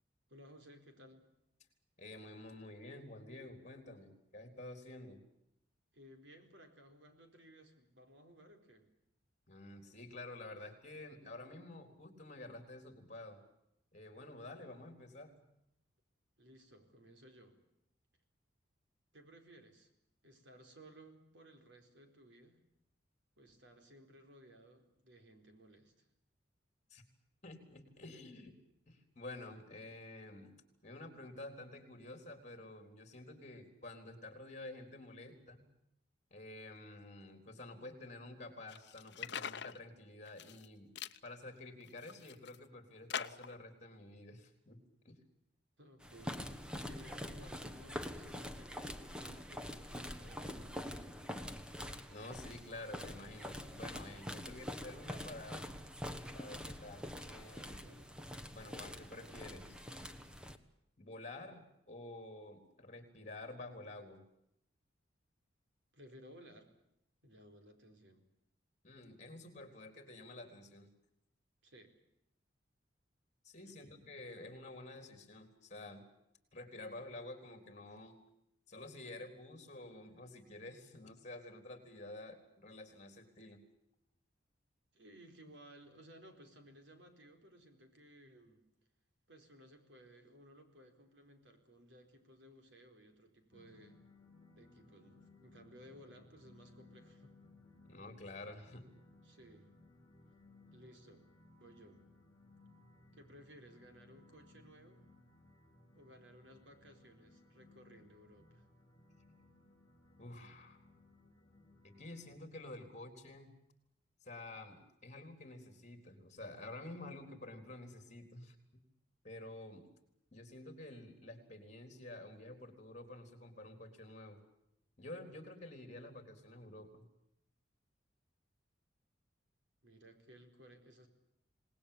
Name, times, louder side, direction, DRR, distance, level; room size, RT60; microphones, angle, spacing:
voice 1, 0.3-1.3 5.9-8.9 16.4-17.6 19.1-19.9 20.2-22.6 23.4-26.1 45.8-46.4 46.8-51.1 54.3-54.6 57.8-58.2 65.9-66.7 67.2-68.3 71.6-71.9 73.6-73.9 84.9-88.6 89.3-94.0 94.6-97.4 99.2-99.7 100.7-101.3 101.6-102.1 103.1-105.1 105.9-108.7 129.8-131.1, equal, 70° right, 5 dB, 4.4 m, -59 dB
voice 2, 2.0-5.2 9.5-13.4 13.9-15.4 26.9-27.0 27.4-28.6 28.9-30.6 30.8-35.7 36.3-40.9 41.2-44.8 45.0-45.2 51.8-55.7 56.3-57.9 58.5-59.8 61.0-64.2 68.8-70.9 73.4-76.0 76.5-78.2 78.7-83.6 97.9-98.8 110.2-110.8 111.8-113.5 114.2-118.8 119.2-119.9 120.3-124.4 125.0-127.0, left 2 dB, 40° left, 6 dB, 4.0 m, -50 dB
sound 1, 38.7-39.8 40.3-40.7 41.0-41.2 41.8-42.6 43.1-43.6, left 8 dB, 65° left, 0.9 m, -43 dB
sound 2, 46.0-60.6, equal, 5° right, 1.4 m, -45 dB
sound 3, 93.5-112.3, left 2 dB, 20° left, 4.0 m, -63 dB
27.0 x 19.5 x 8.7 m, 0.80 s
head